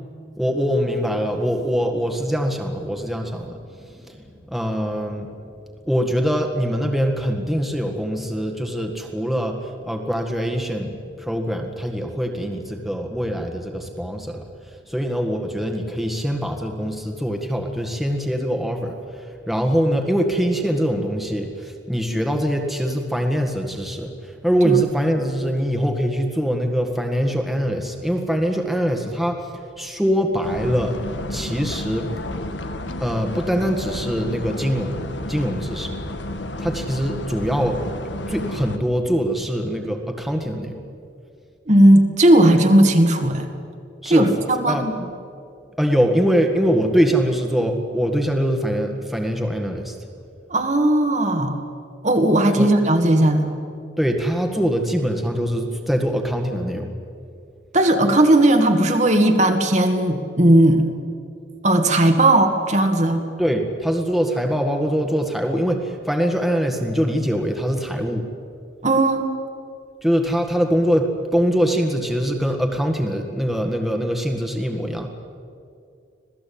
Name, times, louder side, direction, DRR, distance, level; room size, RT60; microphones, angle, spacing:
voice 1, 0.4-5.3 5.9-9.6 9.8-29.5 29.8-30.9 31.3-32.1 33.0-35.0 35.3-36.0 36.6-37.8 38.3-40.8 44.0-44.3 44.7-44.9 45.8-49.9 52.6-52.7 54.0-56.9 63.4-68.3 70.0-75.1, equal, ahead, 2 dB, 1.8 m, -23 dB
sound 1, 30.4-38.8, left 1 dB, 75° left, 1.5 m, -31 dB
voice 2, 41.7-43.5 44.1-44.9 50.5-51.6 52.0-53.5 57.7-60.8 61.6-63.2 68.8-69.3, right 1 dB, 40° right, 5 dB, 1.9 m, -16 dB
26.0 x 18.0 x 8.7 m, 2.4 s
head